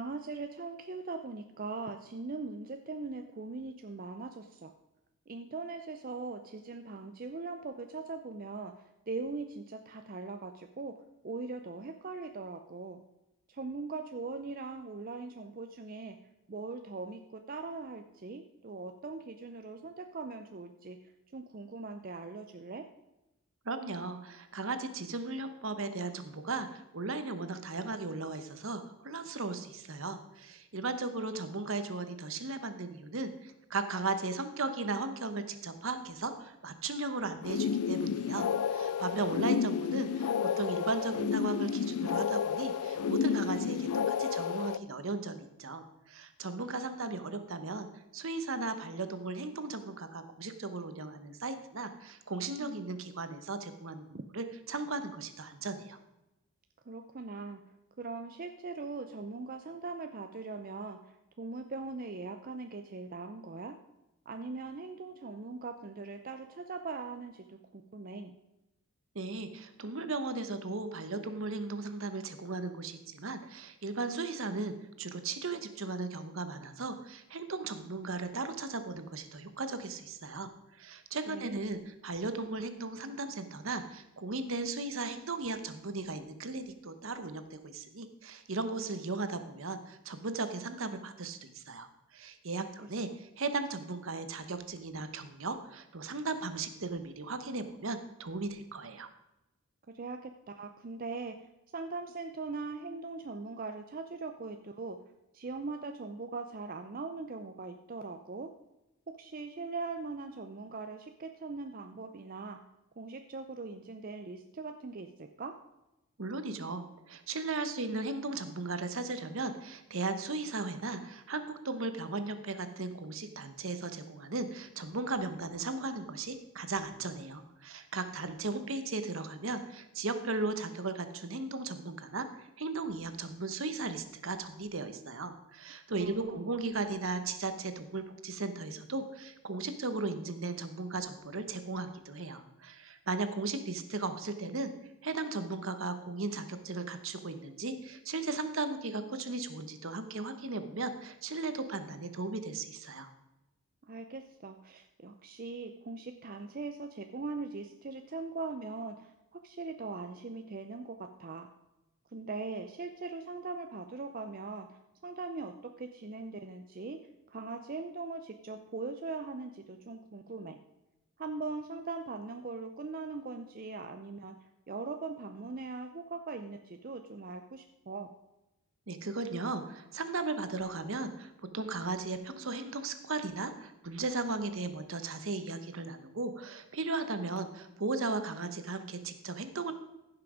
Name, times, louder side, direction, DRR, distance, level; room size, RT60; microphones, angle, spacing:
voice 1, 0.0-4.7 5.3-13.0 13.5-16.2 16.5-21.0 21.3-22.9 52.6-52.9 54.1-54.2 56.9-57.6 58.0-63.7 64.3-68.4 81.3-81.6 92.6-93.0 99.9-101.5 101.7-105.0 105.3-108.5 109.1-112.6 113.0-115.6 135.9-136.4 153.9-161.5 162.1-167.0 167.3-170.6 171.2-174.4 174.7-178.1, right 3 dB, 40° right, 6 dB, 0.5 m, -41 dB
voice 2, 23.6-47.9 48.1-56.0 69.1-91.9 92.1-99.1 116.2-144.7 145.0-153.1 178.9-189.7, right 3 dB, 60° right, 9 dB, 1.0 m, -36 dB
sound 1, 37.4-44.8, left 7 dB, 90° left, 0.4 m, -31 dB
15.5 x 6.0 x 5.0 m, 0.94 s
head